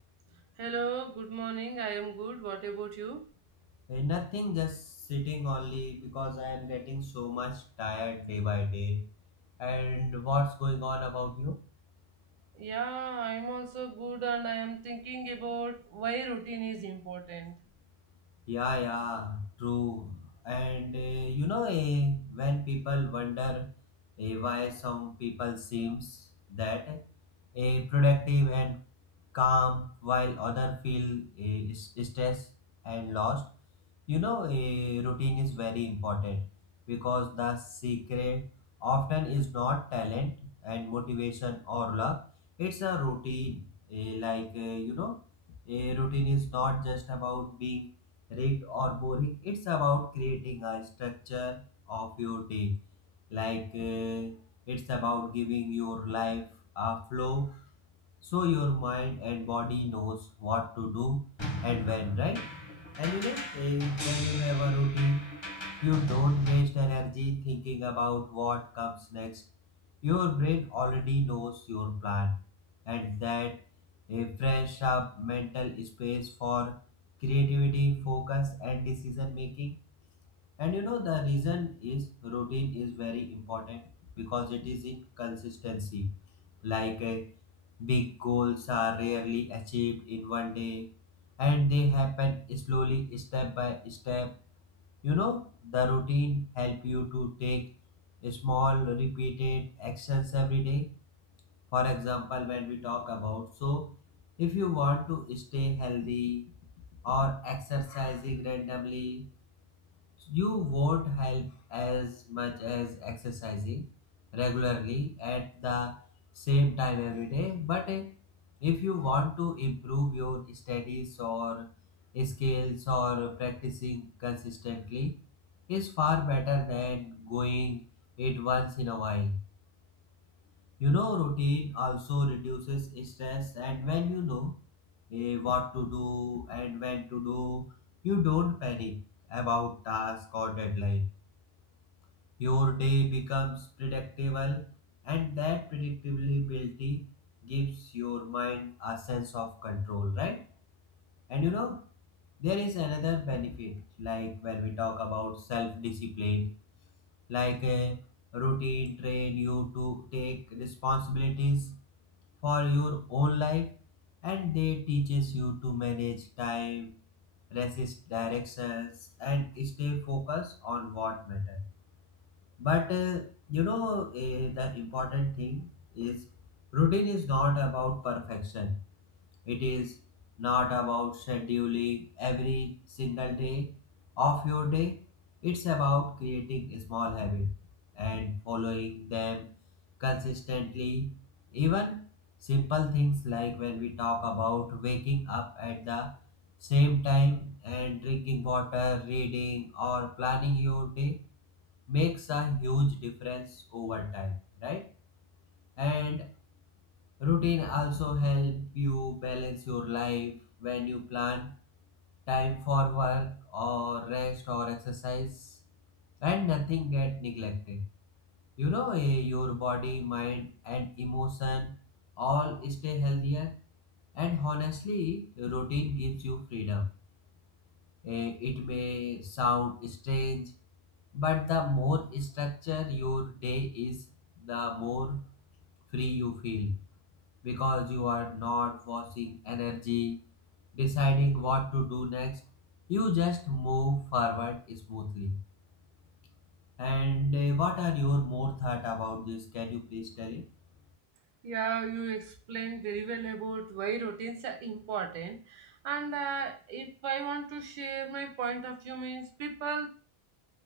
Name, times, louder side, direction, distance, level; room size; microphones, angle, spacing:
voice 1, 0.6-3.3 12.5-17.5 251.4-259.9, right 6 dB, 55° right, 0.6 m, -35 dB
voice 2, 3.9-9.0 9.6-11.6 18.5-23.7 24.2-27.0 27.5-28.8 29.3-32.5 32.8-33.5 34.1-36.4 36.9-38.5 38.8-40.3 40.6-42.3 42.6-43.6 43.9-45.2 45.7-47.9 48.3-52.7 53.3-54.4 54.7-56.5 56.8-57.6 58.2-61.2 61.6-62.5 63.0-65.4 65.8-69.4 70.0-72.4 72.9-73.6 74.1-76.8 77.2-79.8 80.6-83.9 84.2-86.1 86.6-87.3 87.8-90.9 91.4-94.3 95.0-97.7 98.2-100.9 101.7-103.9 104.4-106.5 107.0-109.3 110.2-113.8 114.3-116.1 116.4-118.1 118.6-121.7 122.1-125.1 125.7-127.8 128.2-129.4 130.8-134.5 135.1-137.7 138.0-139.0 139.3-141.1 142.4-144.7 145.0-147.0 147.4-150.4 151.3-151.8 152.4-156.5 157.3-158.0 158.3-161.8 162.4-163.7 164.2-166.9 167.5-171.6 172.6-175.7 175.9-176.2 176.7-178.8 179.5-180.0 180.4-183.7 184.2-185.0 185.4-187.5 188.0-189.5 190.0-191.1 191.5-192.0 192.4-196.2 196.6-201.2 201.9-204.9 205.8-206.3 207.2-211.5 212.3-215.6 216.2-217.8 218.6-221.7 222.2-223.5 224.1-226.9 228.0-230.5 231.1-234.0 234.4-235.2 235.9-236.7 237.4-240.2 240.7-242.4 242.9-245.4 246.8-250.4, left 3 dB, 90° left, 0.8 m, -31 dB
sound 1, 61.4-66.6, left 1 dB, 30° left, 0.7 m, -38 dB
2.8 x 2.2 x 3.0 m
omnidirectional pair, 1.0 m